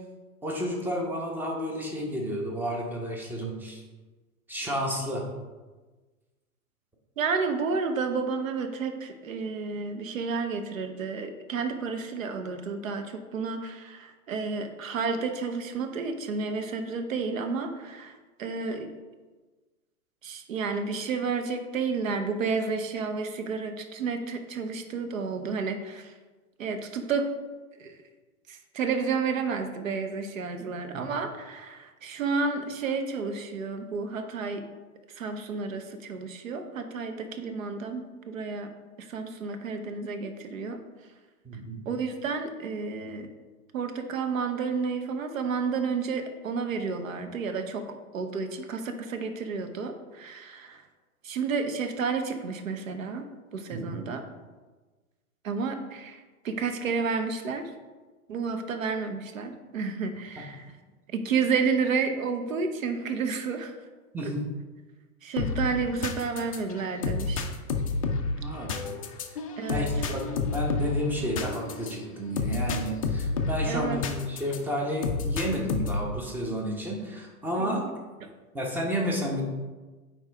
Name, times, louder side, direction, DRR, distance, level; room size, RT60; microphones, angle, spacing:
voice 1, 0.4-3.8 4.5-5.2 30.9-31.0 41.4-41.8 53.7-54.0 64.1-64.4 68.4-69.0 69.3-69.4 69.7-70.3 70.5-77.8 78.5-79.4, equal, 5° right, -1 dB, 1.0 m, -31 dB
voice 2, 7.2-18.1 18.4-18.9 20.2-26.1 26.6-27.3 27.8-27.9 28.5-34.6 35.2-38.7 39.0-40.8 41.9-43.3 43.7-47.8 48.1-50.8 51.2-53.3 53.5-54.2 55.4-56.2 56.4-57.7 58.3-60.6 61.1-63.7 64.2-64.3 65.2-67.4 69.6-69.9 73.7-74.0 77.6-77.8, right 5 dB, 60° right, 7 dB, 1.0 m, -31 dB
sound 1, 65.4-74.6 75.0-76.1, left 4 dB, 25° left, 0.3 m, -30 dB
8.9 x 4.5 x 3.4 m, 1.3 s
figure-of-eight pair, 105°, 44 cm